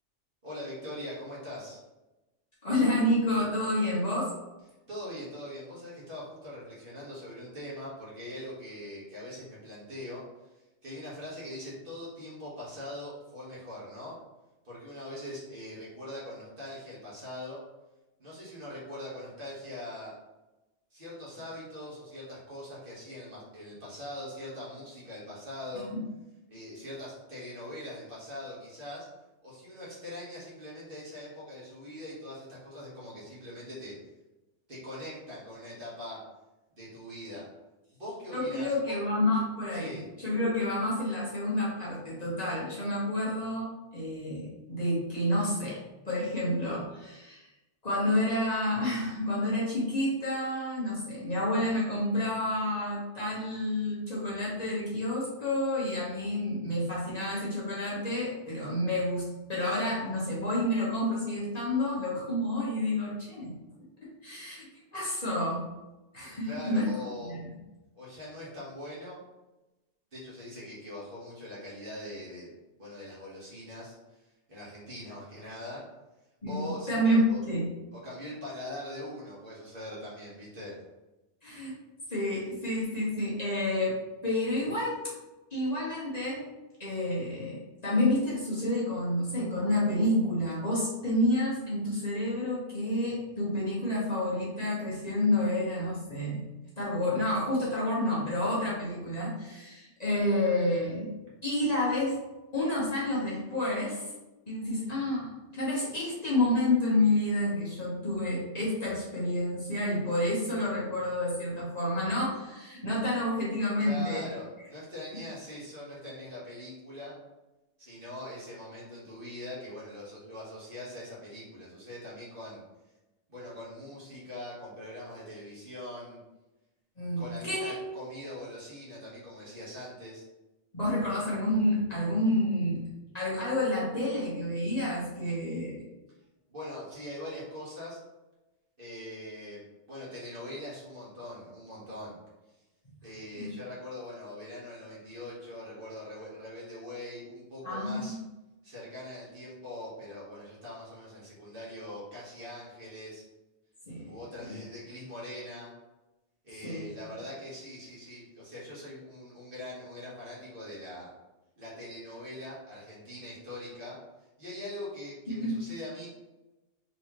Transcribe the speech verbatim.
Hola Victoria, ¿cómo estás? Hola Nico, ¿todo bien vos? Todo bien, todo bien. Vos sabés que estaba justo reflexionando sobre un tema porque hay algo que, que a veces me planteo, que hay una frase que dice todo tiempo pasado fue mejor, ¿no? Porque uno a veces eh, recuerda con nostalgia el pasado. No sé si uno recuerda con nostalgia ciertos hábitos o ciertas cosas que hacía en el, mas- en el pasado, cierta música del pasado, eh, ciertas telenovelas del pasado quizás, o si uno extraña simplemente esa época de su vida y todas estas cosas es como que simplemente te, te conectan con una etapa de tu vida. ¿Vos qué Yo opinás? creo que Vos- va más por ahí. Sí, Yo creo que va más en la segunda parte, total. Yo me acuerdo eh, de que, no sé, por ejemplo, cuando era, cuando era chiquita, no sé, mi abuela me compraba tal chocolate del kiosco y a mí me fascinaba ese chocolate, pero me gust- pero ahora, no sé, voy y me lo compro, sigue estando, lo como hoy y digo, che, ¿qué pasó? No claro, es como o, que- o ya no es tan bueno. De hecho, se dice que, que bajó mucho la calidad de, de, bueno, de las golosinas en Argentina, más que nada. O, se- o, También, o- sí, o cambió el paladar de uno, puede suceder también, ¿viste? sí, sí, sí, sí. Eh, pero igual, igualmente, eh, también, viste, sucede con, no sé, con una película. Vos tenías en tu cerebro que tu película favorita creciendo era, no sé, Star Wars. No, justo Star Wars no, pero otra película. Eh, y la ves unos años después y decís, ah, claro, es este momento en mi vida en que yo tuve esta experiencia y por eso lo recuerdo de cierta forma, ¿no? No tan objetivamente. Claro, no extrañas eso, no extrañas la película, sino ese momento en tu vida que, bueno, lo, aso- lo asociás a esa película. Sucede también con, bueno, con música, con programas de televisión, con Mm, alguna ¿Qué? comida o golosina, también como decías antes. ¿Vos recordás algún, algún, al- algo en la tele que veías que... Bueno, sí, hay varias cosas. Eh, bueno, telenovelas un montón, un montón. Eh, yo recuerdo, bueno, Verano del noventa y ocho, recuerdo Rebe- Rebelde Way, un poco Ah, más cercana en el tiempo, pero bueno, yo estaba más o menos en el secundario, Casi Ángeles, u sí, otras de, de Cris Morena. Eh, sí. la verdad que sí, sí, sí. O sea, yo soy un, un gran, un gran fanático de la, la telenovela argentina histórica. Y hay algo que, que me sucede a mí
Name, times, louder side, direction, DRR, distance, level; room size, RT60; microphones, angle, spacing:
voice 1, 0.4-1.8 4.9-14.2 14.6-17.6 18.2-20.1 20.9-25.9 26.5-29.1 29.4-33.9 34.7-36.2 36.7-37.4 37.9-39.0 39.7-40.0 66.4-67.3 67.9-69.2 70.1-72.5 72.8-75.8 76.5-77.4 77.9-80.8 113.8-117.2 117.8-122.6 123.3-126.2 127.2-130.2 136.5-138.0 138.8-142.2 143.0-148.2 148.6-153.2 154.0-155.7 156.4-161.1 161.6-164.0 164.4-166.1, left 1 dB, 50° right, -7 dB, 1.5 m, -42 dB
voice 2, 2.6-4.3 25.9-26.0 38.3-45.8 46.1-47.5 47.8-59.2 59.5-63.5 64.2-64.7 64.9-65.6 66.1-66.9 67.2-67.5 76.4-77.7 81.4-81.8 82.1-84.0 84.2-85.0 85.5-86.4 86.8-96.4 96.8-101.1 101.4-102.1 102.5-104.0 104.5-114.3 127.0-127.7 130.7-132.8 133.1-135.8 143.4-143.5 147.6-148.2 153.9-154.1 154.4-154.5 156.6-156.9 165.4-165.6, left 1 dB, 35° left, -7 dB, 1.2 m, -29 dB
4.1 x 3.2 x 2.9 m, 1.0 s
omnidirectional pair, 1.2 m